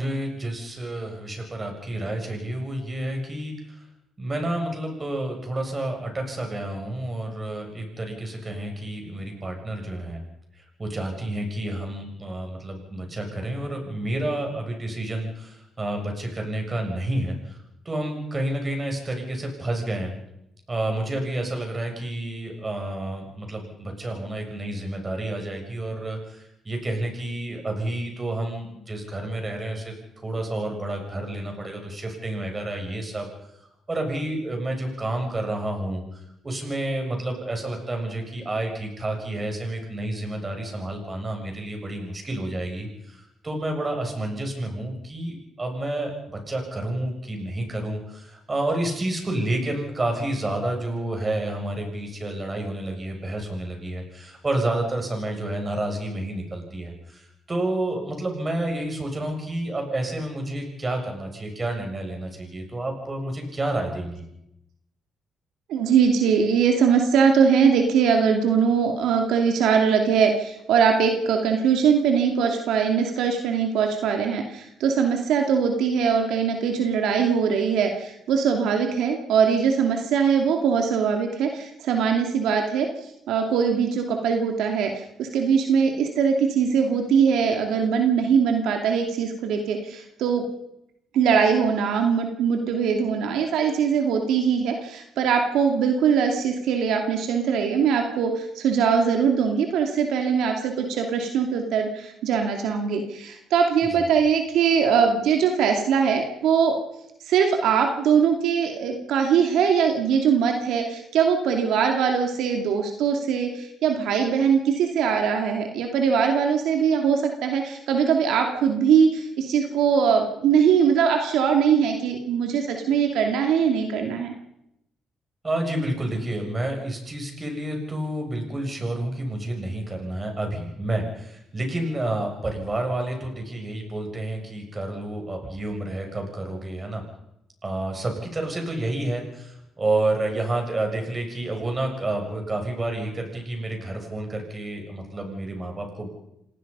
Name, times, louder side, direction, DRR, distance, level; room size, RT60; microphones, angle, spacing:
voice 1, 0.0-3.6 4.2-10.2 10.8-17.6 17.9-20.1 20.7-29.9 30.2-33.3 33.9-43.2 43.4-64.2 103.9-104.0 125.4-137.0 137.6-146.1, right 1 dB, 25° right, 3 dB, 7.2 m, -29 dB
voice 2, 65.7-82.9 83.3-90.5 91.1-106.8 107.3-124.3, right 6 dB, 85° right, 3 dB, 2.5 m, -21 dB
27.5 x 18.5 x 5.6 m, 0.82 s
cardioid pair, 90°, 0 cm